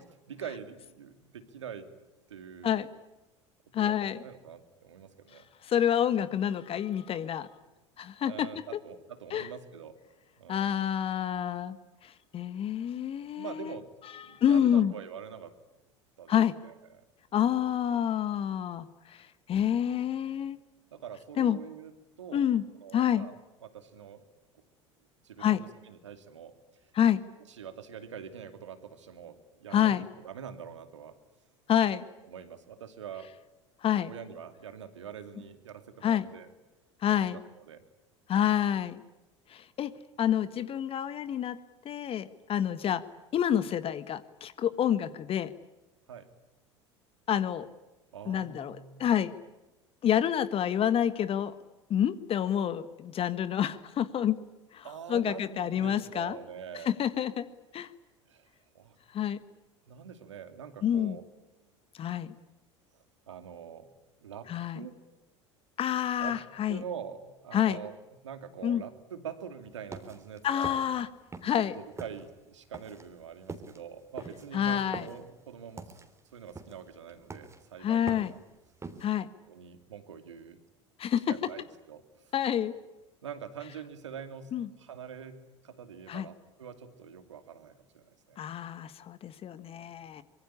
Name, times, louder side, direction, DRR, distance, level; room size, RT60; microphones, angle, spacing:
voice 1, 0.3-1.9 2.3-2.8 3.8-5.5 8.2-10.0 10.4-11.0 13.4-13.9 14.2-15.6 16.2-16.4 16.6-17.0 20.9-21.9 22.2-22.5 22.7-24.2 25.2-26.6 27.5-30.0 30.2-31.2 32.2-33.3 34.0-36.5 37.1-37.3 37.6-37.8 46.1-46.3 48.1-49.1 54.8-57.0 58.3-58.5 58.7-59.0 59.9-61.2 61.6-61.7 63.3-63.9 64.2-65.0 66.2-66.4 66.7-70.8 71.6-76.0 76.3-78.4 79.5-80.6 81.3-82.2 83.2-88.4 89.7-90.0, right 7 dB, 75° right, 9 dB, 2.5 m, -44 dB
voice 2, 3.7-4.2 5.6-7.5 8.0-8.5 9.3-9.5 10.5-11.8 12.0-13.8 14.1-14.9 16.3-16.6 17.3-20.6 21.4-21.6 22.3-22.6 22.9-23.3 25.4-25.6 26.9-27.2 29.7-30.1 31.7-32.0 33.8-34.1 36.0-36.3 37.0-37.4 38.3-39.0 39.5-39.9 40.2-41.6 41.8-43.0 43.3-45.5 47.3-47.6 48.3-49.3 50.0-51.5 51.9-54.4 54.7-56.4 56.8-57.4 57.7-57.9 59.1-59.4 60.8-61.2 62.0-62.3 64.5-64.8 65.8-66.8 67.5-67.8 68.6-68.8 70.4-71.1 71.4-71.7 74.5-75.1 77.8-78.3 79.0-79.3 81.0-81.3 82.3-82.7 84.5-84.7 86.1-86.3 88.4-90.2, left 9 dB, 40° left, 14 dB, 1.5 m, -28 dB
sound 1, 69.7-71.7 71.9-79.2, right 3 dB, 20° right, 3.4 m, -44 dB
25.0 x 23.0 x 9.9 m, 1.0 s
figure-of-eight pair, 70°, 15 cm